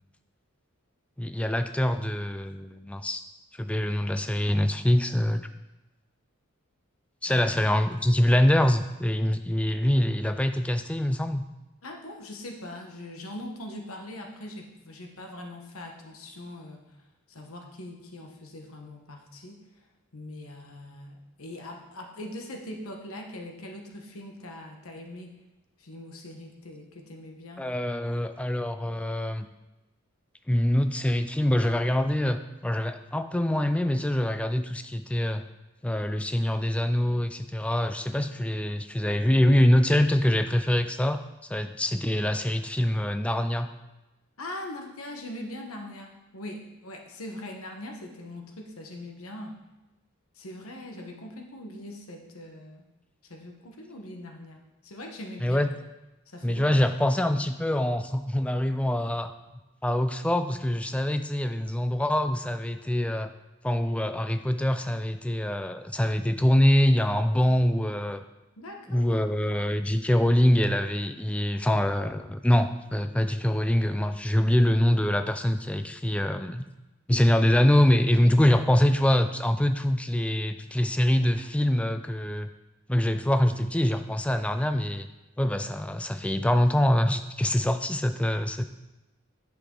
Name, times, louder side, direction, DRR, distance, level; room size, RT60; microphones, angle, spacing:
voice 1, 1.2-3.2 3.6-5.5 7.2-11.5 27.6-29.5 30.5-35.4 35.8-41.2 41.5-43.7 55.4-55.7 56.4-59.3 59.8-63.3 63.6-68.2 68.9-76.6 77.1-82.5 82.9-85.1 85.4-88.6, left 1 dB, 5° left, 9 dB, 0.3 m, -24 dB
voice 2, 11.8-17.0 17.3-19.8 20.1-25.3 25.8-27.7 44.4-49.6 50.3-52.8 53.2-55.6 56.3-56.6 68.6-69.3 87.4-87.6, left 1 dB, 80° left, 2 dB, 1.2 m, -41 dB
9.9 x 5.8 x 3.8 m, 1.0 s
head